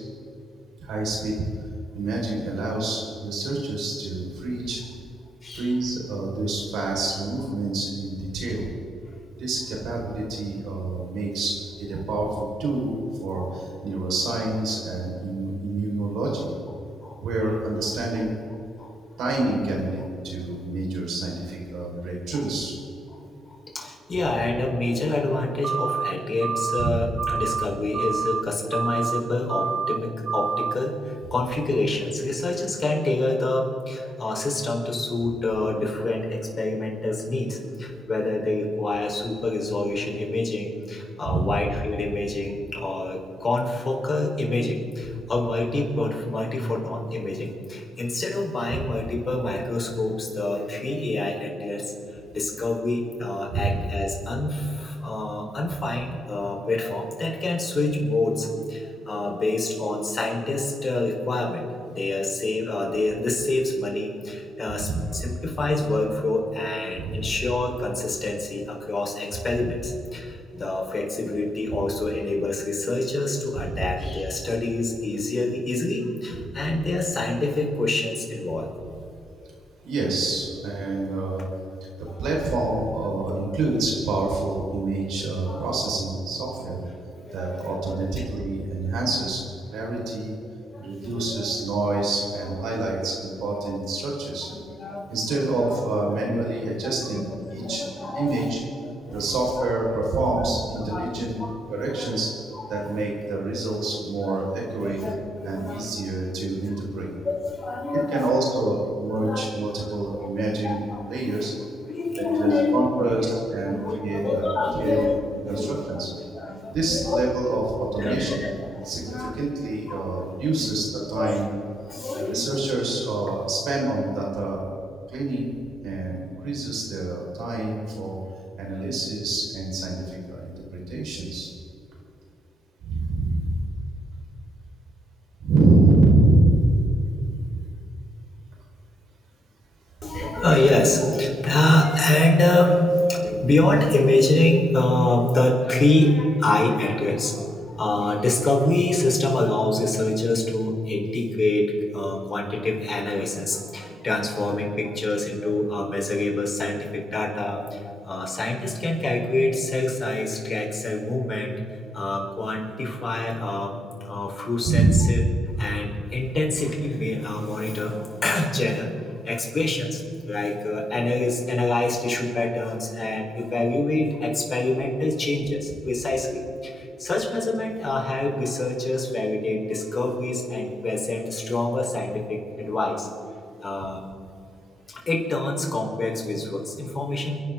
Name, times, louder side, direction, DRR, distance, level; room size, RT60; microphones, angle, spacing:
voice 1, 0.8-1.3 1.9-4.8 5.5-8.7 9.4-16.5 17.2-18.3 19.2-22.7 26.8-27.0 41.3-41.5 48.7-48.8 53.5-53.7 64.8-65.0 67.0-67.3 73.7-73.9 79.8-81.4 82.0-86.8 87.3-89.4 89.7-90.3 90.8-94.5 95.1-97.8 98.1-98.6 99.1-101.4 101.7-102.3 102.7-105.0 105.4-107.1 108.1-111.5 112.2-114.4 114.8-115.1 115.5-116.1 116.7-118.4 118.8-121.5 122.2-124.6 125.1-125.5 125.8-128.2 128.6-131.5 132.8-133.5 135.4-136.7 137.3-137.7 140.0-140.3 164.6-165.0, right 2 dB, 80° right, -2 dB, 4.9 m, -26 dB
voice 2, 5.4-5.7 11.3-11.4 13.3-13.6 17.0-17.2 18.8-18.9 23.7-51.9 52.3-78.7 82.1-82.5 83.2-83.4 85.3-85.6 87.1-87.8 88.2-88.3 89.8-89.9 90.7-91.8 94.4-95.1 95.5-95.8 96.8-98.5 98.8-99.7 100.3-100.5 100.8-102.2 102.7-103.0 104.2-104.4 104.8-105.8 106.7-106.8 107.2-108.3 109.1-109.5 109.7-109.8 110.1-111.3 111.8-113.1 113.7-115.2 115.5-116.1 116.3-117.3 118.0-118.5 119.1-119.3 119.9-120.2 120.6-120.7 121.1-121.4 121.9-122.7 140.0-163.8 164.0-165.2 165.6-183.1 183.6-184.0 184.9-187.4, left 2 dB, 35° left, 0 dB, 4.2 m, -26 dB
sound 1, 25.6-26.1 26.4-26.9 27.2-27.7 27.9-28.4 28.7-29.2 29.5-30.0 30.3-30.7, right 6 dB, 50° right, 0.7 m, -27 dB
30.0 x 11.5 x 3.8 m, 2.6 s
cardioid pair, 90°, 0 cm